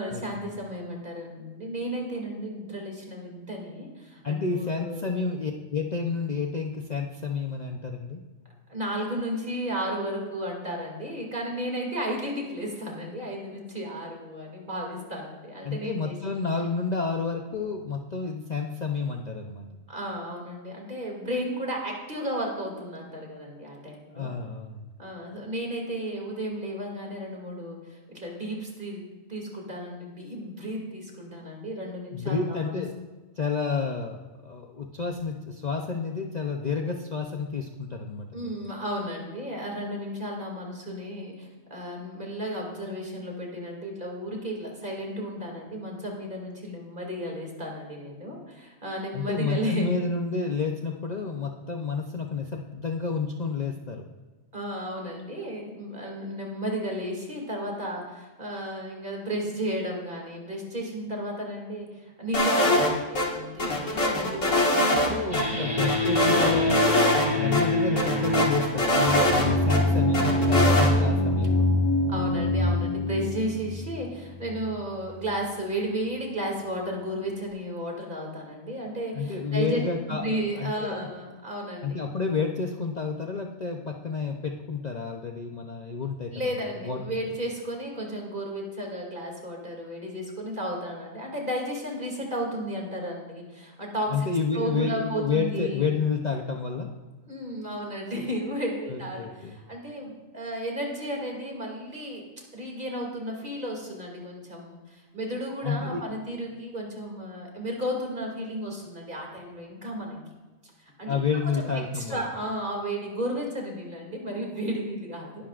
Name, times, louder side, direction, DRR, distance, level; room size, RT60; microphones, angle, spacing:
voice 1, 0.0-5.1 8.7-16.4 19.9-24.3 25.0-32.9 38.3-50.0 54.5-65.8 70.9-71.2 71.4-71.5 72.1-79.8 80.1-82.0 86.3-94.3 94.5-96.0 97.2-102.2 102.5-110.2 110.8-111.2 111.4-115.5, equal, 40° right, -1 dB, 2.7 m, -33 dB
voice 2, 4.2-8.2 15.6-19.7 24.1-24.9 32.1-32.9 33.4-38.5 49.1-54.1 65.1-67.1 67.3-71.7 79.1-81.0 81.8-86.3 86.8-87.0 94.1-96.9 98.9-99.6 105.6-106.0 111.0-112.2 115.4-115.5, left 5 dB, 40° left, 1 dB, 0.7 m, -30 dB
sound 1, 62.3-63.3 63.6-65.1 65.3-65.4 65.8-67.3 67.5-67.6 68.0-69.8 70.1-70.9, left 1 dB, 70° left, 2.2 m, -23 dB
sound 2, 65.3-74.7, left 1 dB, 15° left, 2.7 m, -25 dB
19.5 x 12.0 x 2.5 m, 1.3 s
omnidirectional pair, 1.4 m